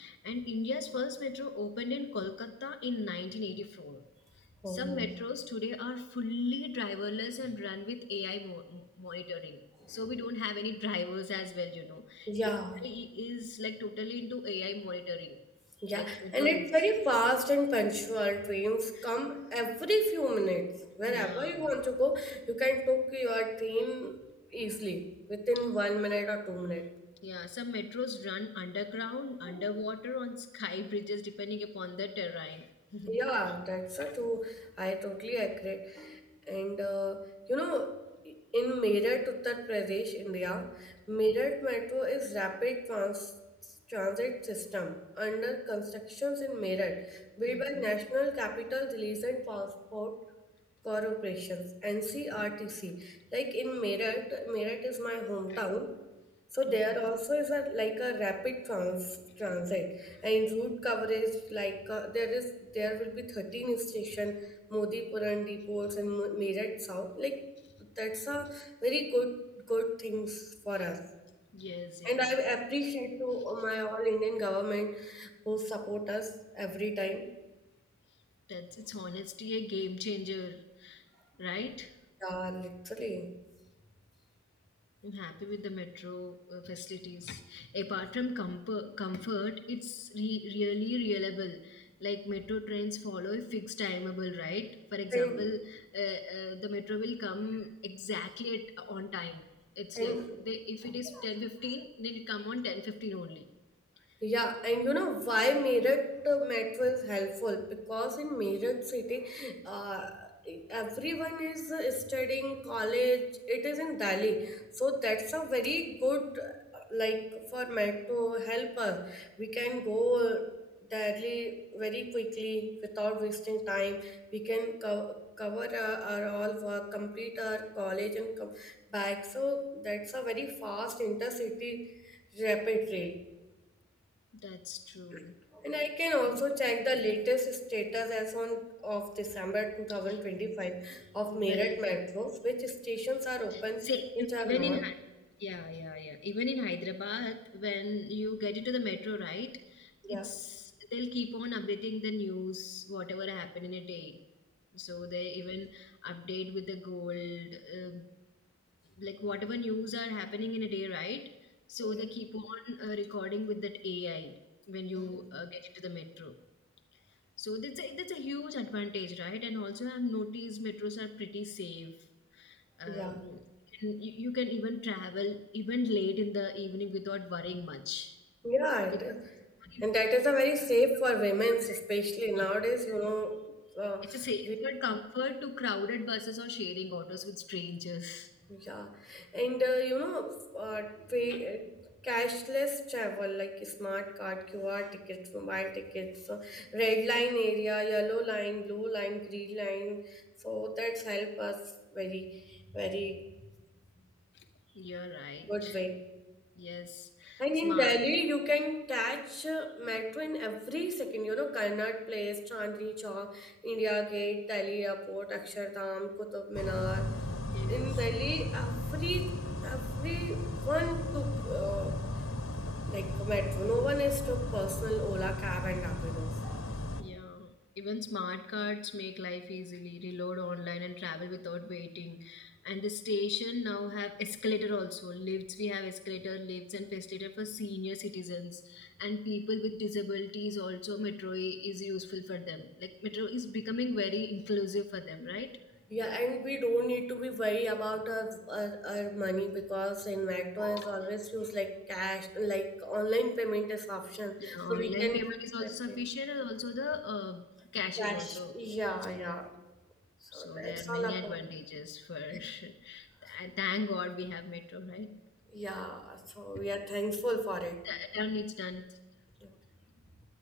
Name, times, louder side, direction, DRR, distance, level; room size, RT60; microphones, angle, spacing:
voice 1, 0.0-4.0 4.7-9.6 9.9-12.3 12.8-15.4 15.9-16.6 19.0-19.1 21.1-21.7 27.2-33.2 34.0-34.1 47.5-47.9 55.5-55.6 56.7-56.8 71.5-72.2 78.5-81.0 81.4-81.9 85.0-99.5 99.8-100.2 100.5-103.4 134.4-135.3 136.3-136.4 140.1-140.2 141.2-141.8 143.5-144.9 145.4-154.2 154.7-158.1 159.0-161.2 161.7-164.3 164.7-166.3 167.4-171.9 172.3-173.4 173.7-178.2 179.7-179.8 181.7-181.8 182.4-182.5 184.1-188.3 191.3-191.4 204.3-204.4 204.7-205.8 206.6-208.0 217.5-218.2 227.0-245.5 250.8-250.9 254.1-257.4 257.7-258.5 260.3-265.2 266.5-266.6 267.8-269.0, left 4 dB, 55° left, 7 dB, 0.7 m, -37 dB
voice 2, 4.6-5.1 12.3-12.8 15.8-20.7 21.0-24.2 24.5-25.0 25.3-26.8 29.5-29.6 33.1-36.2 36.5-37.9 38.2-43.3 43.9-50.1 50.8-55.9 56.5-67.4 68.0-69.3 69.7-71.0 72.0-77.3 82.2-83.3 95.1-95.5 100.0-100.4 104.2-120.5 120.9-131.8 132.1-133.2 135.1-135.2 135.5-143.8 144.2-144.8 150.0-150.3 161.8-162.1 165.0-165.1 172.9-173.2 178.4-179.1 179.8-183.4 183.7-184.6 188.5-191.7 192.0-203.2 205.5-206.0 207.4-217.1 217.7-219.3 219.6-222.0 222.9-226.7 245.9-255.2 255.6-256.0 258.0-259.5 260.3-261.3 262.3-262.4 263.3-263.4 265.5-267.8 269.4-269.5, equal, ahead, 4 dB, 1.9 m, -33 dB
sound 1, 216.5-227.0, left 1 dB, 70° left, 1.2 m, -35 dB
9.9 x 9.0 x 10.0 m, 1.1 s
head